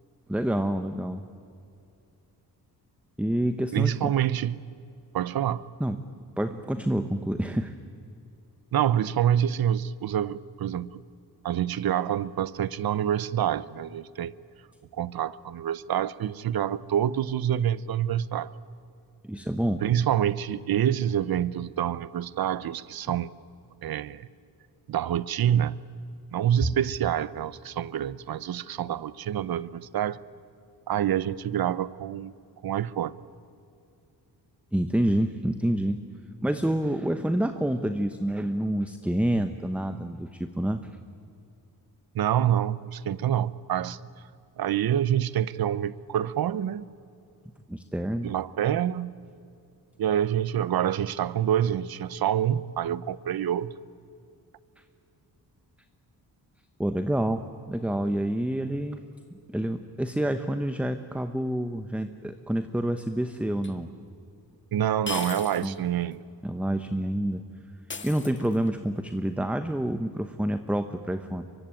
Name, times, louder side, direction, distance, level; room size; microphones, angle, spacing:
voice 1, 0.3-1.2 3.2-4.1 5.8-6.0 6.4-7.7 19.2-19.8 34.7-36.0 36.4-40.9 47.7-48.3 56.8-59.0 59.5-63.9 65.6-65.8 66.4-67.4 68.0-71.4, right 1 dB, 5° right, 1.0 m, -28 dB
voice 2, 3.7-4.6 5.1-5.6 8.7-11.0 11.4-14.3 14.9-18.5 19.8-23.3 23.8-24.3 24.9-25.8 26.3-30.2 30.9-32.3 32.6-33.2 42.1-44.0 44.6-46.9 48.2-49.1 50.0-53.7 64.7-66.2, right 10 dB, 65° right, 0.8 m, -27 dB
sound 1, 63.6-63.7 65.1-65.8 66.1-66.2 67.9-68.8, left 3 dB, 30° left, 2.0 m, -36 dB
24.0 x 23.5 x 9.2 m
cardioid pair, 80°, 39 cm